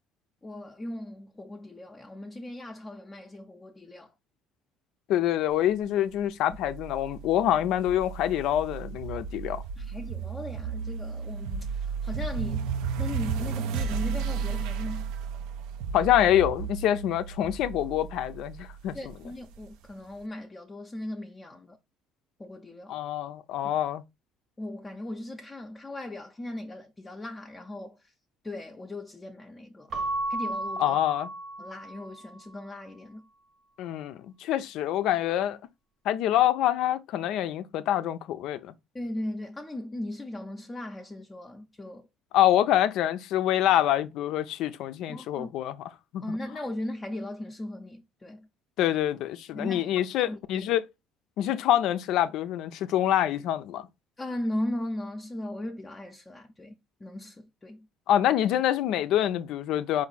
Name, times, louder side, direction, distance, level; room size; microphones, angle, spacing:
voice 1, 0.4-4.1 9.8-12.7 13.0-15.1 18.9-21.8 22.4-23.0 24.6-28.1 28.4-29.9 30.3-31.0 31.6-33.3 38.9-42.1 45.1-45.5 46.2-48.5 49.5-49.9 50.3-50.6 54.2-57.9, left 1 dB, 20° left, 0.5 m, -38 dB
voice 2, 5.1-9.6 15.9-18.9 22.9-24.0 30.8-31.3 33.8-35.6 36.1-38.7 42.3-45.8 46.1-46.2 48.8-50.8 51.4-53.9 58.1-60.1, left 12 dB, 70° left, 0.4 m, -26 dB
sound 1, 6.5-19.7, right 6 dB, 85° right, 0.5 m, -34 dB
Keyboard (musical) / Bell, 29.9-32.3, right 2 dB, 55° right, 0.9 m, -33 dB
4.5 x 2.5 x 4.0 m
cardioid pair, 100°, 0 cm